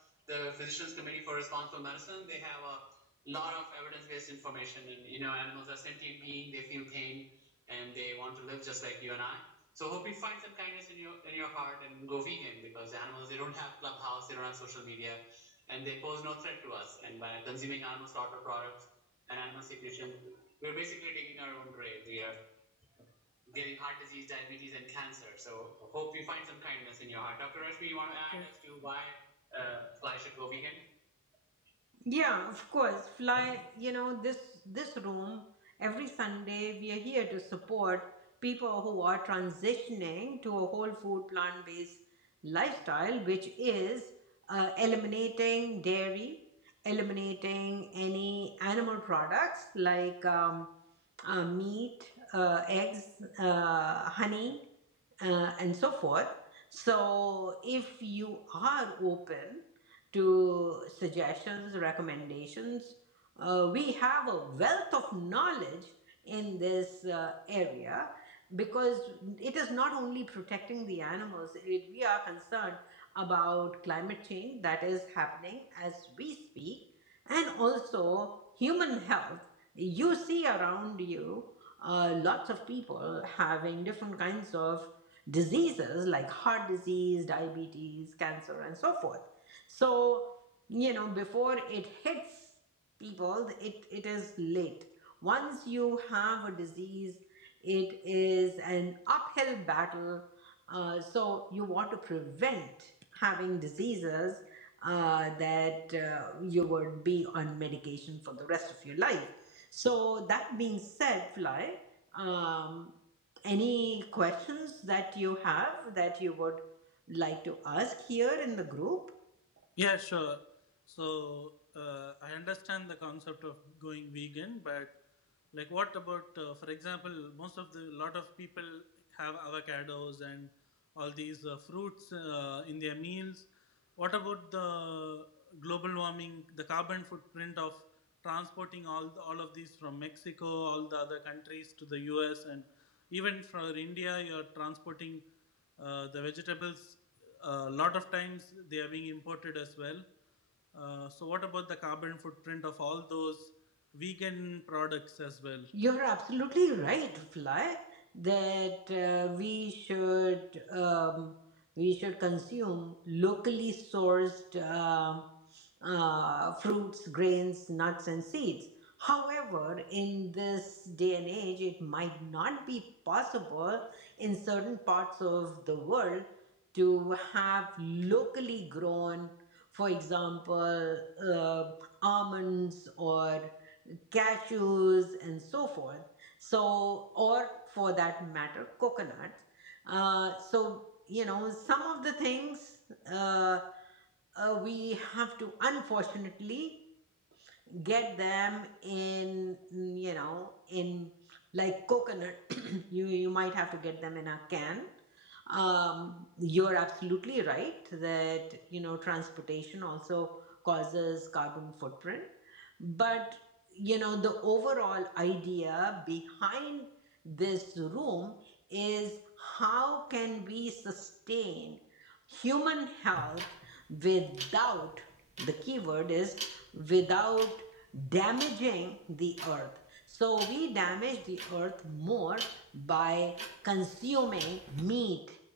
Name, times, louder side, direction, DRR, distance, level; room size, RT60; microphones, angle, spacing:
voice 1, 0.3-2.8 3.3-7.2 7.7-9.4 9.8-18.7 19.3-22.3 23.5-29.1 29.5-30.8 33.4-33.5, right 1 dB, 15° right, -4 dB, 3.5 m, -43 dB
voice 2, 32.1-34.4 34.7-35.4 35.8-38.0 38.4-41.9 42.4-44.0 44.5-46.4 46.8-50.7 51.2-54.6 55.2-59.6 60.1-62.9 63.4-65.9 66.3-76.8 77.3-78.3 78.6-79.4 79.8-84.9 85.3-89.2 89.5-90.2 90.7-92.2 93.0-94.7 95.0-109.3 109.5-111.8 112.1-112.9 113.4-116.6 117.1-119.0 155.7-161.3 161.8-165.2 165.5-168.6 169.0-176.2 176.7-179.3 179.7-181.7 182.0-189.3 189.6-190.8 191.1-192.7 193.0-193.6 194.3-196.7 197.7-204.9 205.3-210.3 210.6-213.3 213.7-216.9 217.2-218.3 218.7-225.1 225.4-227.5 227.9-232.4 232.7-235.4, right 3 dB, 50° right, 6 dB, 0.9 m, -33 dB
voice 3, 119.8-120.4 120.9-123.5 123.8-124.9 125.5-128.8 129.1-130.5 131.0-133.4 134.0-137.7 138.2-142.6 143.1-145.2 145.8-146.9 147.2-150.0 150.7-153.5 153.9-155.7, left 5 dB, 70° left, 12 dB, 0.6 m, -39 dB
sound 1, 223.1-234.8, right 3 dB, 35° right, 1.9 m, -45 dB
18.0 x 9.6 x 3.2 m, 0.78 s
head